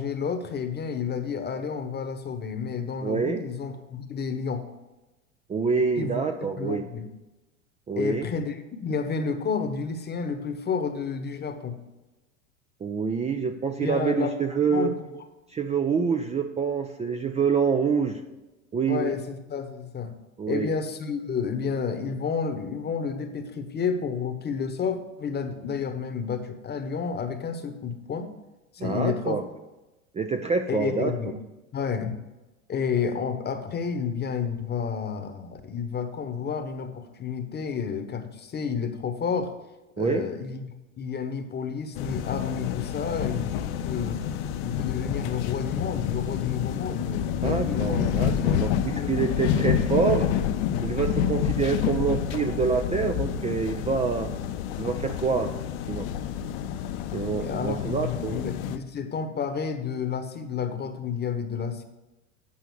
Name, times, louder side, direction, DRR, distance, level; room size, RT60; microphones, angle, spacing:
voice 1, 0.0-4.7 6.0-6.2 6.6-7.1 8.0-11.8 13.8-14.3 14.7-14.9 18.9-20.2 20.5-28.3 28.7-29.4 30.7-31.3 31.7-32.2 32.7-39.5 40.0-40.6 41.0-43.5 43.8-49.1 57.3-61.8, left 6 dB, 25° left, 7 dB, 1.2 m, -30 dB
voice 2, 3.0-3.4 5.5-6.8 7.9-8.3 12.8-14.9 15.5-18.2 18.7-19.1 20.4-20.7 28.8-29.4 30.1-31.1 40.0-40.3 47.4-50.3 50.8-54.3 54.8-55.5 55.9-56.1 57.1-58.4, right 5 dB, 15° right, 5 dB, 0.5 m, -26 dB
Interior of a subway car (vagón de metro), 41.9-58.8, left 9 dB, 60° left, 0.8 m, -28 dB
8.7 x 5.6 x 6.4 m, 1.0 s
hypercardioid pair, 90°, 39 cm